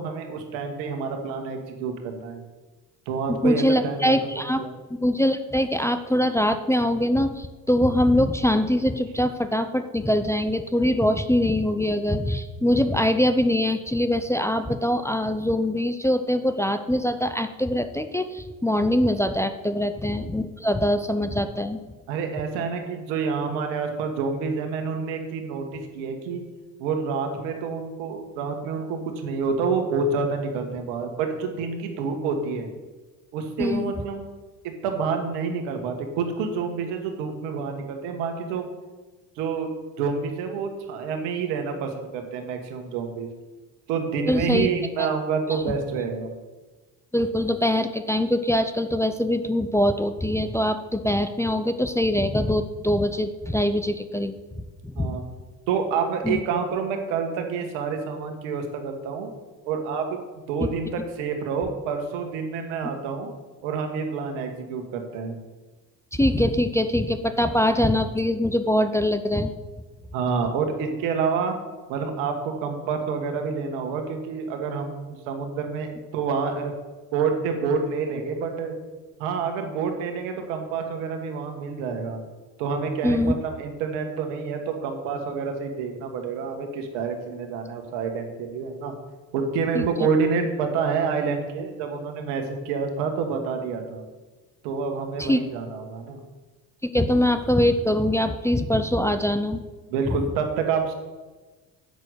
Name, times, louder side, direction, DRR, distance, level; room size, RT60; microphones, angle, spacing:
voice 1, 0.0-2.4 3.0-4.3 4.6-4.7 19.7-19.8 21.2-21.5 22.1-26.4 26.8-32.7 33.3-34.2 34.6-38.7 39.4-39.7 40.0-43.3 43.9-46.3 54.9-55.2 55.7-59.3 59.7-60.2 60.5-63.3 63.6-65.4 70.1-71.6 71.9-76.7 77.1-78.7 79.2-82.2 82.6-88.9 89.3-94.0 94.6-96.2 99.9-100.9, right 5 dB, 85° right, 5 dB, 1.7 m, -28 dB
voice 2, 3.4-4.6 4.9-21.8 33.6-33.9 44.3-44.7 45.0-45.1 45.5-45.8 47.1-54.3 54.8-55.2 56.2-56.4 66.1-69.5 83.0-83.3 89.7-89.9 95.2-95.4 96.8-99.6, left 1 dB, 5° left, 8 dB, 0.6 m, -23 dB
8.1 x 6.2 x 8.1 m, 1.2 s
supercardioid pair, 80°, 43 cm